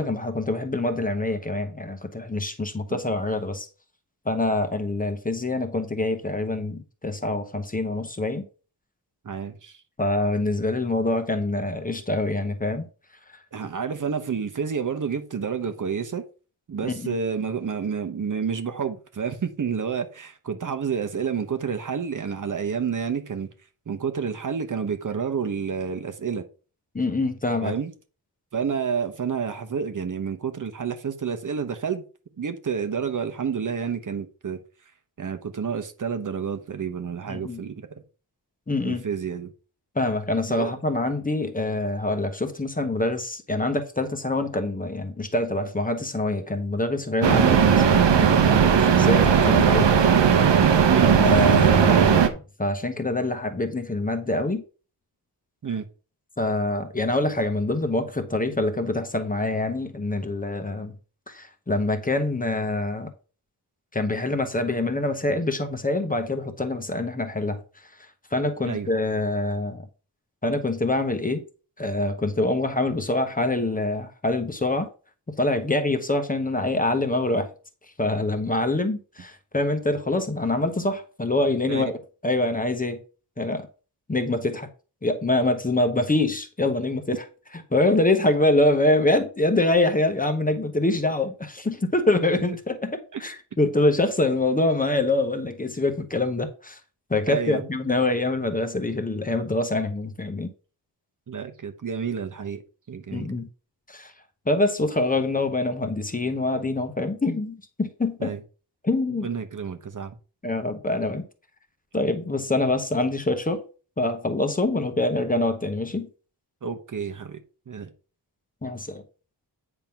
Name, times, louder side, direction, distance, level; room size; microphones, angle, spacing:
voice 1, 0.0-3.7 4.3-8.4 10.0-12.9 16.8-17.2 26.9-27.7 37.3-37.6 38.7-39.0 39.9-49.9 51.1-54.6 56.4-60.9 61.3-63.1 63.9-67.6 68.3-69.9 70.4-71.4 71.8-74.9 75.3-77.5 78.0-82.0 82.2-83.0 83.4-83.7 84.1-84.7 85.0-87.2 87.7-96.8 97.1-100.5 103.1-103.5 103.9-104.1 104.5-108.3 108.8-109.3 110.4-111.3 111.9-113.6 114.0-116.1 118.6-119.0, left 2 dB, 20° left, 0.9 m, -25 dB
voice 2, 9.2-9.8 13.5-16.2 16.7-23.5 23.9-26.4 27.6-27.9 28.5-32.0 32.4-34.6 35.2-37.9 38.8-39.5 40.6-40.7 50.9-51.1 55.6-55.9 68.7-68.9 81.7-81.8 93.1-93.2 97.3-97.7 101.3-102.6 102.9-103.4 108.2-108.4 109.2-110.1 116.6-117.4 117.7-117.9, right 6 dB, 45° right, 0.9 m, -29 dB
sound 1, 47.2-52.3, right 7 dB, 80° right, 1.1 m, -17 dB
9.0 x 3.7 x 5.7 m
wide cardioid pair, 165°, 42 cm